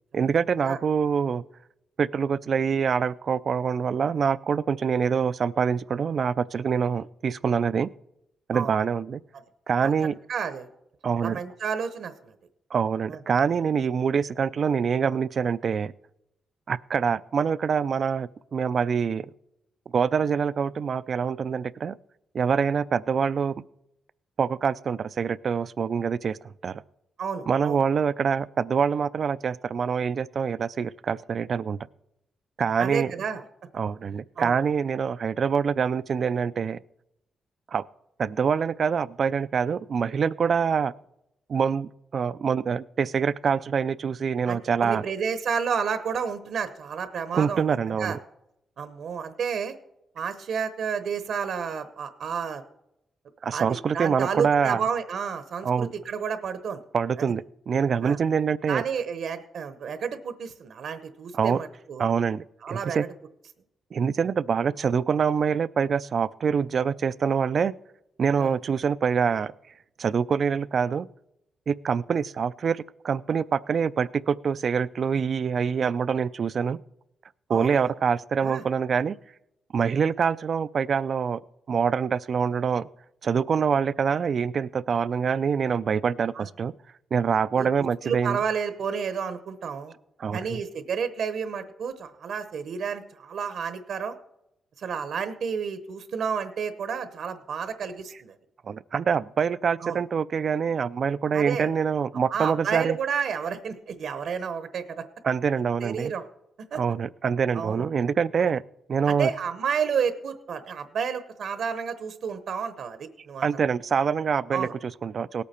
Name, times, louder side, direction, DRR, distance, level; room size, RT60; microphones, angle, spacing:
voice 1, 0.1-1.4 2.0-7.9 8.5-9.2 9.7-10.1 11.0-11.4 12.7-15.9 16.7-19.3 19.9-22.0 22.3-23.6 24.4-26.4 26.6-26.8 27.5-31.8 32.6-33.1 33.8-36.8 37.7-37.8 38.2-40.9 41.5-45.0 47.3-48.2 53.4-54.8 55.6-55.9 56.9-58.8 61.3-61.6 62.0-63.0 63.9-67.7 68.2-69.5 70.0-71.1 71.7-76.8 77.5-79.2 79.7-81.4 81.7-82.9 83.2-86.7 87.1-88.4 90.2-90.6 98.7-103.0 105.2-106.1 106.7-108.6 108.9-109.3 113.4-115.4, right 6 dB, 50° right, 18 dB, 0.4 m, -25 dB
voice 2, 10.3-10.7 11.2-12.3 13.1-13.2 27.2-27.8 32.8-33.4 34.4-34.6 44.5-47.7 48.0-48.2 48.8-49.7 50.2-52.6 53.5-53.7 53.9-56.8 58.0-58.2 58.7-62.0 62.6-63.1 68.4-68.5 77.5-77.9 78.4-78.6 86.3-86.5 87.6-87.7 88.0-89.9 90.3-94.2 94.8-98.4 99.8-100.0 101.3-101.7 102.3-105.0 105.8-106.2 106.7-106.8 107.5-107.9 109.1-113.5 114.5-114.7, right 6 dB, 65° right, 10 dB, 0.9 m, -31 dB
18.0 x 8.4 x 4.3 m, 0.82 s
cardioid pair, 130°, 0 cm